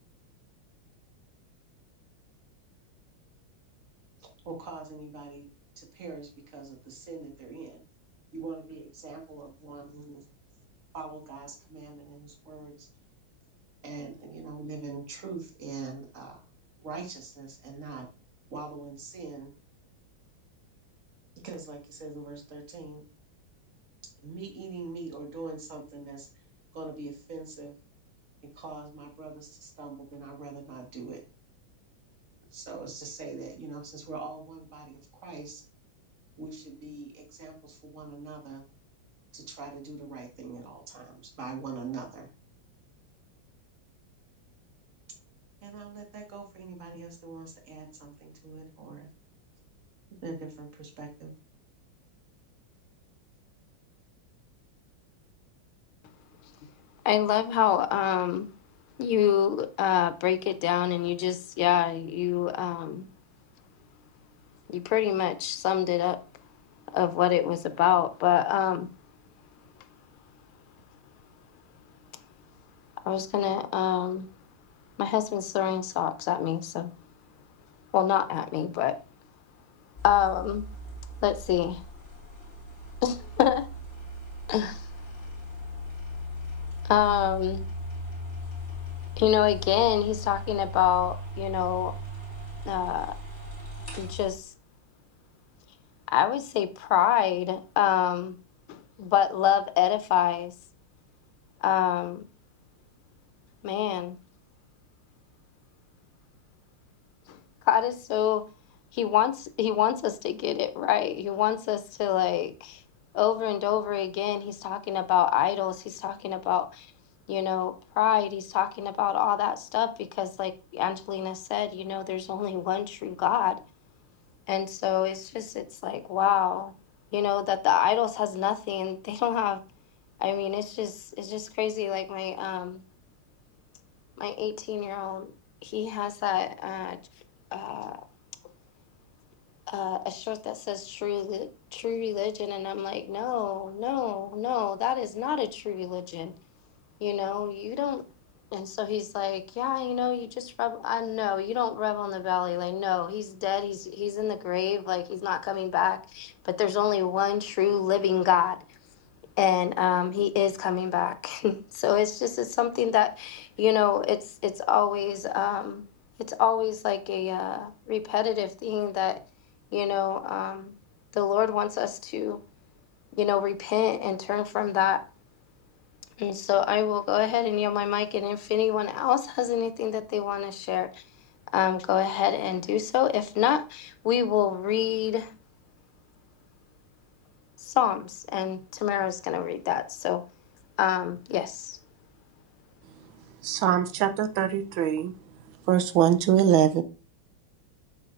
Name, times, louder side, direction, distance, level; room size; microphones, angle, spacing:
voice 1, 4.2-5.5 5.8-7.8 8.3-10.2 10.9-12.9 13.8-16.4 16.8-18.1 18.5-19.5 21.4-23.0 24.2-26.3 26.7-27.8 28.4-31.2 32.5-35.6 36.4-38.6 39.3-42.3 45.6-49.1 50.2-51.3, right 4 dB, 40° right, 1.8 m, -42 dB
voice 2, 57.0-58.5 59.0-63.1 64.7-66.2 66.9-68.9 73.0-74.3 75.0-76.9 77.9-79.0 80.0-80.6 81.2-81.8 83.0-83.7 84.5-84.9 86.8-87.7 89.2-91.9 92.7-93.1 94.0-94.5 96.1-98.4 98.7-100.5 101.6-102.2 103.6-104.2 107.3-107.4 107.7-108.4 108.9-112.8 113.1-116.9 117.3-123.6 124.5-126.7 127.1-129.6 130.2-132.8 134.2-135.3 135.6-137.0 137.5-138.0 139.7-146.3 147.0-148.0 148.5-158.6 159.4-165.8 166.3-169.2 169.7-170.7 171.1-172.4 173.2-175.0 176.2-181.0 181.5-185.3 187.6-190.2 190.8-191.8, left 11 dB, 90° left, 1.5 m, -27 dB
sound 1, 80.0-94.4, left 1 dB, 20° left, 3.2 m, -38 dB
voice 3, 193.4-195.1 195.7-196.8, right 10 dB, 80° right, 1.4 m, -22 dB
7.5 x 6.9 x 2.5 m
omnidirectional pair, 2.2 m